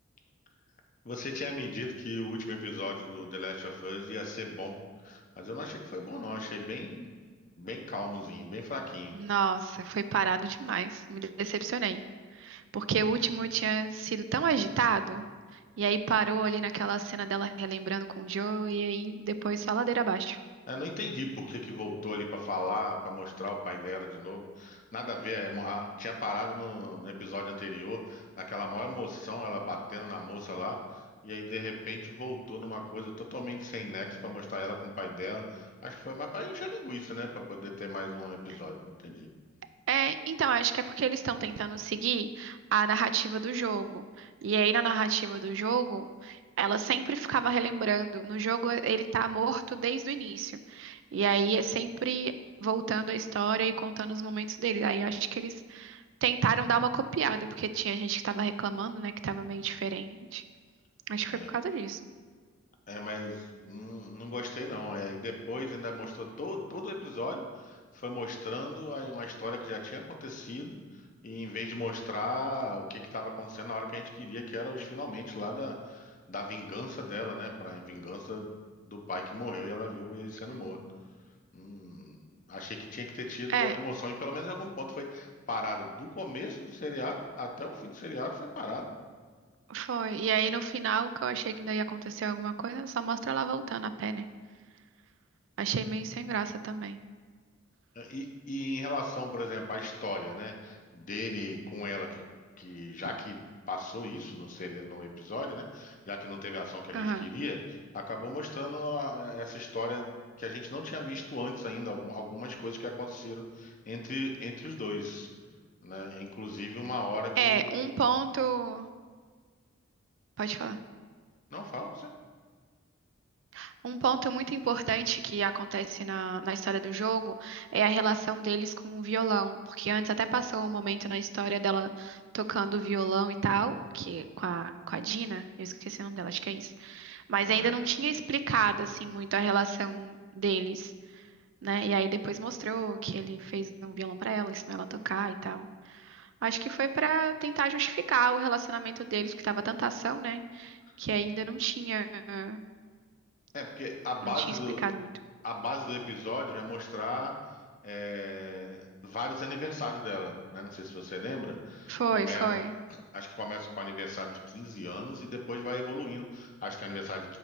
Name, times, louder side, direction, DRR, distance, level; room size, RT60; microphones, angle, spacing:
voice 1, 1.0-7.1 7.6-9.2 20.7-39.3 61.3-61.5 62.9-78.5 78.9-80.8 81.5-88.9 97.9-102.2 102.6-103.4 103.7-115.3 115.8-117.8 121.5-122.1 137.4-137.8 153.5-154.8 155.4-162.6 163.1-167.4, left 2 dB, 40° left, 3 dB, 0.7 m, -37 dB
voice 2, 9.2-12.0 12.4-15.3 15.8-20.4 39.9-52.3 52.6-60.4 61.1-62.0 83.5-83.7 89.7-94.3 95.6-97.0 106.9-107.3 117.4-118.9 120.4-120.8 123.5-140.9 141.6-152.6 154.2-155.1 161.9-162.7, right 6 dB, 75° right, 11 dB, 0.4 m, -30 dB
7.5 x 3.2 x 5.9 m, 1.6 s
head